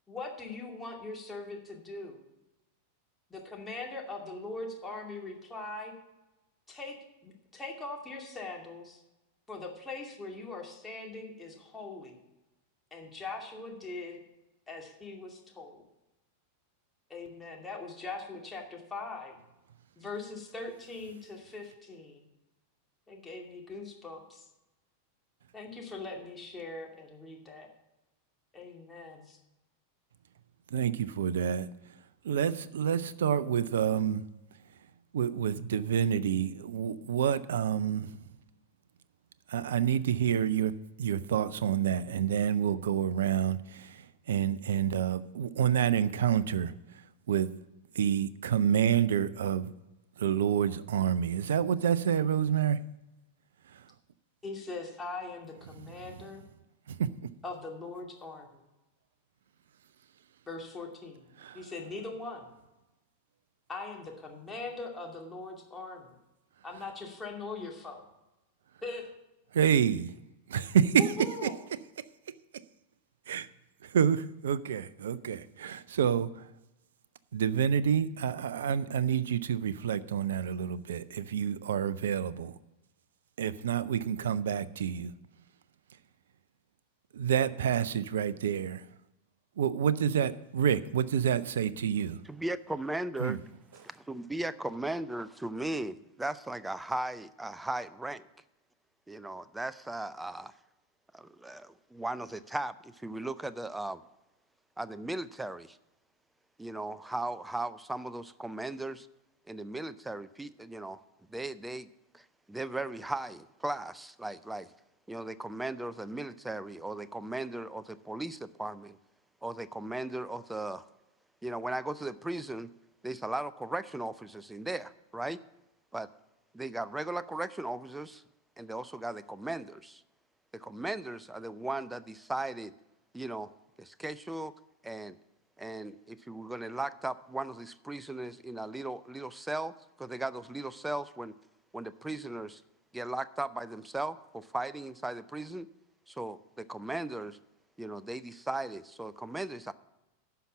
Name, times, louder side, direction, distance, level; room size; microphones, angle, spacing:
voice 1, 0.1-2.2 3.3-5.9 6.7-7.0 7.2-9.0 9.5-12.2 12.9-14.2 14.7-15.8 17.1-19.4 20.0-22.3 23.1-24.5 25.5-27.7 28.5-29.4 54.4-56.4 57.4-58.6 60.5-61.3 61.5-62.5 63.7-66.2 66.6-68.0 68.8-69.1 71.0-71.6, left 3 dB, 10° left, 2.4 m, -41 dB
voice 2, 30.7-31.7 32.2-34.2 35.1-38.2 39.5-40.7 41.0-47.5 47.9-49.7 50.2-52.8 53.7-53.8 55.8-55.9 56.2-56.3 56.9-57.3 61.4-61.6 69.5-70.1 70.5-71.0 71.4-71.5 72.0-72.1 72.5-72.6 73.3-73.5 73.8-76.5 77.3-82.6 83.4-85.1 87.1-88.8 89.6-92.2 93.2-93.4, right 8 dB, 60° right, 0.5 m, -28 dB
voice 3, 92.3-93.4 93.8-98.3 99.1-100.5 101.1-104.0 104.8-105.8 106.6-109.1 109.5-111.0 111.3-111.9 112.1-114.7 115.1-119.0 119.4-120.9 121.4-122.7 123.0-125.4 125.9-126.1 126.5-128.2 128.6-130.0 130.5-132.7 133.1-133.5 133.8-134.5 134.8-135.2 135.6-139.7 140.0-141.3 141.7-142.6 142.9-145.7 146.1-147.4 147.8-149.7, right 2 dB, 5° right, 0.5 m, -37 dB
11.0 x 5.8 x 8.7 m
figure-of-eight pair, 90°, 0 cm